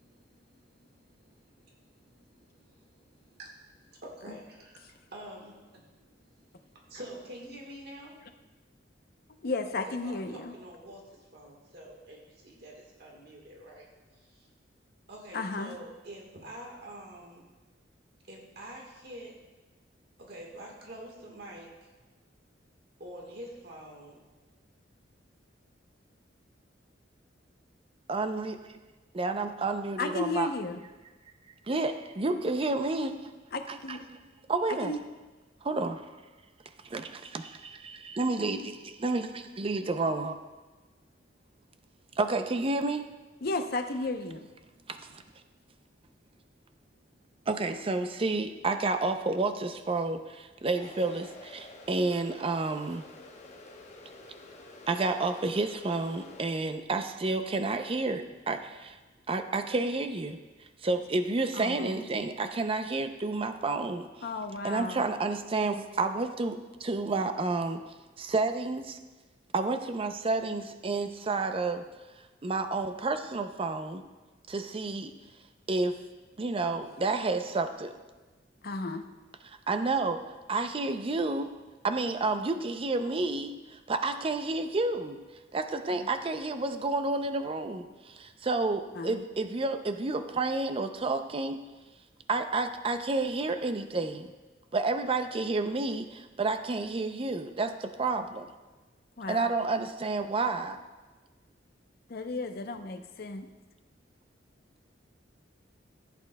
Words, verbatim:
Okay. Um, so can you hear me now? Yes, I Okay, can so hear I'm you. talking on Walter's phone, so and you see that it's unmuted, right? Okay, Uh-huh. so if I um if I hit okay, if I close the mic on his phone, unmute. Now I'm I unmuted can on hear my. you. Yeah, you can hear me. I can. Oh wait I a minute. can. Hold on. Let me leave. Let me leave the room. Okay, can you hear me? Yes, I can hear you. Okay, so see, I got off of Walter's phone, Lady Phyllis, and um, I got off of his phone, and I still cannot hear. I, I, I can't hear you. So if you're saying anything, I cannot hear through my phone. Oh wow. And I'm trying to understand. I went through to my um settings. I went to my settings inside of my own personal phone to see if, you know, that had something. Uh-huh. I know. I hear you. I mean, um, you can hear me, but I can't hear you. That's the thing. I can't hear what's going on in the room. So uh-huh. if if you're if you're praying or talking, I, I I can't hear anything. But everybody can hear me, but I can't hear you. That's the problem. Wow. And I don't understand why. That is, it don't make sense.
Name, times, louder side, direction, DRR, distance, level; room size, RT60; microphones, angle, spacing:
voice 1, 0.0-8.2 9.8-13.9 14.1-14.5 15.1-17.4 18.3-19.4 20.2-21.7 23.0-24.2, right 1 dB, 60° right, -1 dB, 1.4 m, -47 dB
voice 2, 9.4-10.5 15.3-15.8 30.0-30.8 33.5-34.0 34.8-35.0 43.4-44.5 61.5-62.1 64.2-65.1 78.6-79.0 85.9-86.1 88.9-89.2 99.2-99.5 102.1-103.5, left 3 dB, 55° left, 6 dB, 0.6 m, -34 dB
voice 3, 28.1-28.8 29.1-30.5 31.7-33.3 33.7-34.2 34.5-34.9 35.6-36.0 36.8-40.4 42.2-43.1 44.9-45.2 47.5-53.0 54.9-59.0 59.3-60.4 60.8-64.1 64.6-67.8 68.2-69.0 69.5-71.8 72.4-74.0 74.5-75.1 75.7-76.0 76.4-77.9 79.7-80.2 80.5-81.5 81.8-85.2 85.5-91.6 92.3-94.3 94.7-98.5 99.3-100.8, right 3 dB, 30° right, 8 dB, 0.5 m, -30 dB
sound 1, 50.8-56.5, left 2 dB, 35° left, 1.0 m, -49 dB
15.0 x 8.4 x 2.2 m, 1.2 s
head